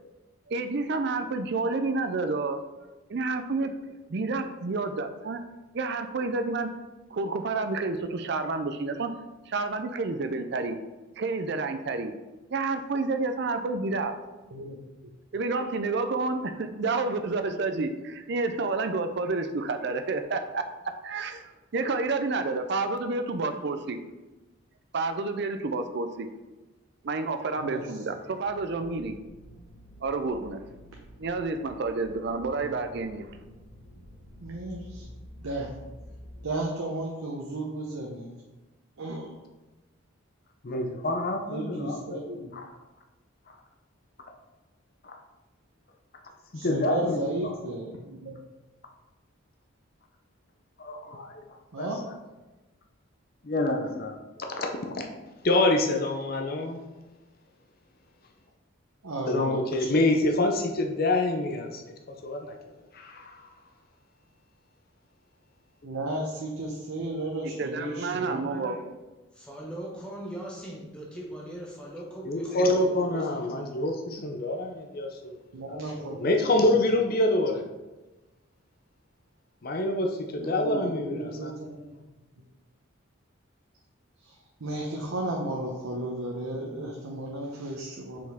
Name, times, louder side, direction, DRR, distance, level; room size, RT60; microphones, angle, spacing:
voice 1, 0.5-2.6 3.1-3.8 4.1-5.4 5.7-6.7 7.1-9.1 9.5-10.8 11.2-12.1 12.5-14.1 15.3-20.6 21.0-24.0 24.9-26.3 27.0-29.1 30.0-30.6 31.2-33.4 67.6-68.8, right 3 dB, 50° right, 8 dB, 0.4 m, -29 dB
sound 1, 28.5-36.5, equal, 75° left, 1.0 m, -49 dB
voice 2, 34.4-35.1 35.4-35.7 36.4-38.3 39.0-39.3 41.5-42.5 46.5-48.4 51.7-52.0 59.0-60.4 65.8-68.5 75.5-76.3 80.4-81.8 84.2-84.3 84.6-88.3, right 1 dB, 85° right, -1 dB, 0.8 m, -34 dB
voice 3, 40.6-42.2 42.5-42.7 43.5-43.6 45.0-45.2 46.5-47.5 50.8-51.4 51.8-51.9 53.4-55.0 55.4-56.8 59.3-62.6 62.9-63.5 72.2-75.4 75.7-77.7 79.6-81.5, left 2 dB, 45° left, 3 dB, 0.6 m, -27 dB
voice 4, 67.6-68.9 69.3-73.8, right 1 dB, 5° left, -4 dB, 1.0 m, -41 dB
5.9 x 4.9 x 3.5 m, 1.1 s
head